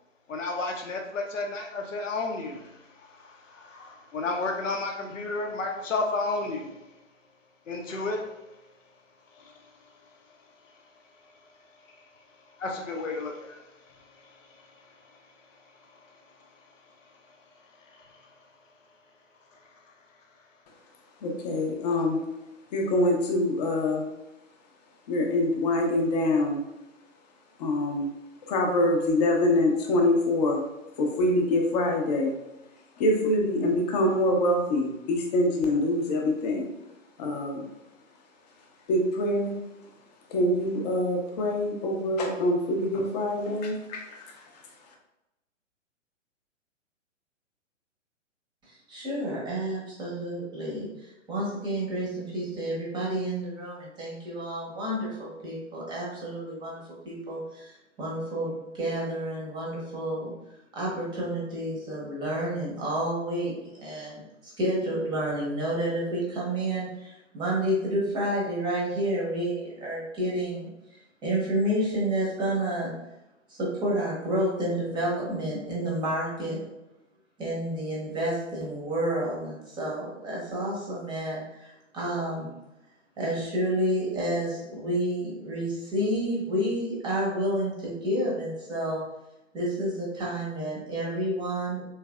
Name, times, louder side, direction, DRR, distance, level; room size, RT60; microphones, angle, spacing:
voice 1, 0.3-2.7 3.1-6.7 7.7-8.2 9.4-9.5 12.6-13.6, left 3 dB, 75° left, 2 dB, 0.7 m, -31 dB
voice 2, 21.2-22.2 22.7-24.0 25.1-26.6 27.6-28.1 28.5-30.6 31.0-32.3 33.0-36.7 37.2-37.6 38.9-39.6 40.3-44.2, left 1 dB, 35° left, 1 dB, 0.7 m, -25 dB
voice 3, 48.7-60.3 60.7-63.5 63.8-70.7 71.2-72.9 73.5-76.6 77.4-82.5 83.2-89.0 89.5-91.8, right 1 dB, 10° right, -4 dB, 0.8 m, -30 dB
3.3 x 3.3 x 2.3 m, 0.94 s
figure-of-eight pair, 120°, 38 cm